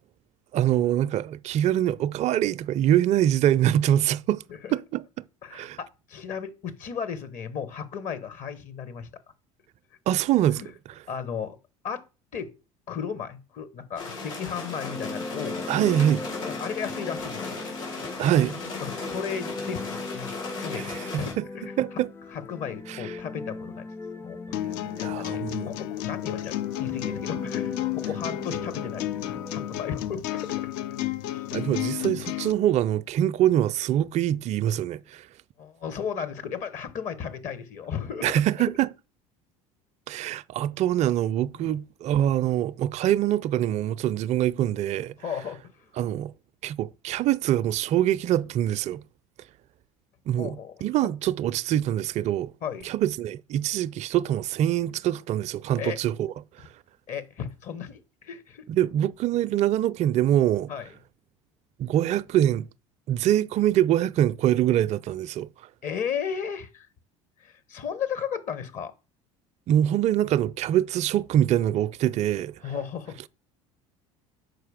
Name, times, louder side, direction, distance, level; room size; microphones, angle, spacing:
voice 1, 0.5-4.4 4.7-5.0 5.5-5.8 10.1-10.6 15.7-16.3 18.2-18.6 21.1-21.4 21.8-22.1 22.9-23.0 25.0-25.7 31.5-35.3 38.2-38.9 40.1-45.1 46.0-46.3 46.6-49.0 50.3-52.5 52.8-56.3 58.7-60.7 61.8-62.7 63.1-65.5 69.7-72.5, right 11 dB, 45° right, 0.4 m, -24 dB
voice 2, 5.4-9.1 10.5-10.7 11.1-11.6 11.8-12.0 12.3-12.5 12.9-15.7 16.5-17.6 18.8-22.0 22.3-23.9 24.2-24.6 25.0-26.5 26.8-30.8 31.3-31.5 35.6-38.4 41.5-41.7 45.2-45.9 50.4-50.8 52.6-52.9 55.8-56.0 57.1-58.6 60.7-60.9 65.8-66.9 67.4-68.9 72.6-73.2, left 7 dB, 50° left, 1.0 m, -35 dB
sound 1, 14.0-21.3, left 3 dB, 85° left, 3.6 m, -36 dB
sound 2, 14.5-30.2, left 3 dB, 15° left, 0.4 m, -39 dB
sound 3, 24.5-32.5, left 14 dB, 70° left, 0.5 m, -32 dB
6.5 x 4.6 x 4.8 m
hypercardioid pair, 75°, 17 cm